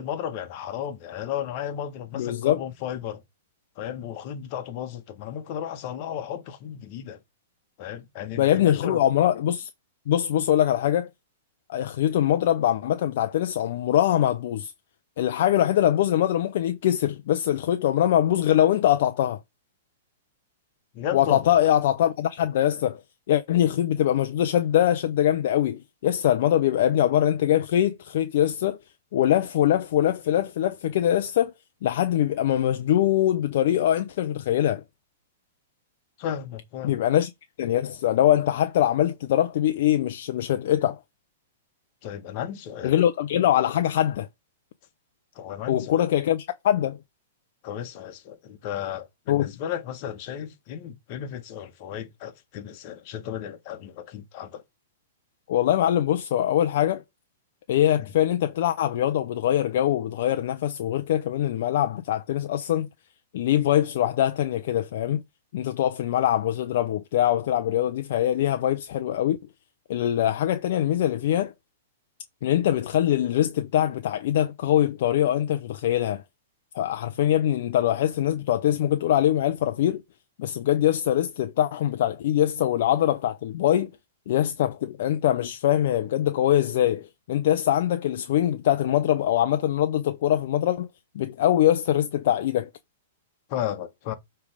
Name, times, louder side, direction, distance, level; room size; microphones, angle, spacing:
voice 1, 0.0-3.2 3.8-7.2 7.8-9.0 20.9-21.4 36.2-37.0 42.0-42.9 45.3-46.1 47.6-54.6 58.0-58.1 93.5-94.1, left 9 dB, 45° left, 1.4 m, -34 dB
voice 2, 2.1-2.6 8.4-9.7 10.1-11.1 11.7-14.7 15.2-19.4 21.1-23.0 23.3-28.8 29.1-31.5 31.8-34.8 36.8-37.3 37.6-41.0 42.8-44.3 45.7-47.0 49.3-49.5 55.5-57.0 57.7-62.9 63.3-65.2 65.5-69.4 69.9-71.5 72.4-76.2 76.7-80.0 80.4-83.9 84.3-90.9 91.1-92.7, left 11 dB, 60° left, 0.7 m, -23 dB
8.3 x 3.4 x 5.1 m
hypercardioid pair, 135°, 0 cm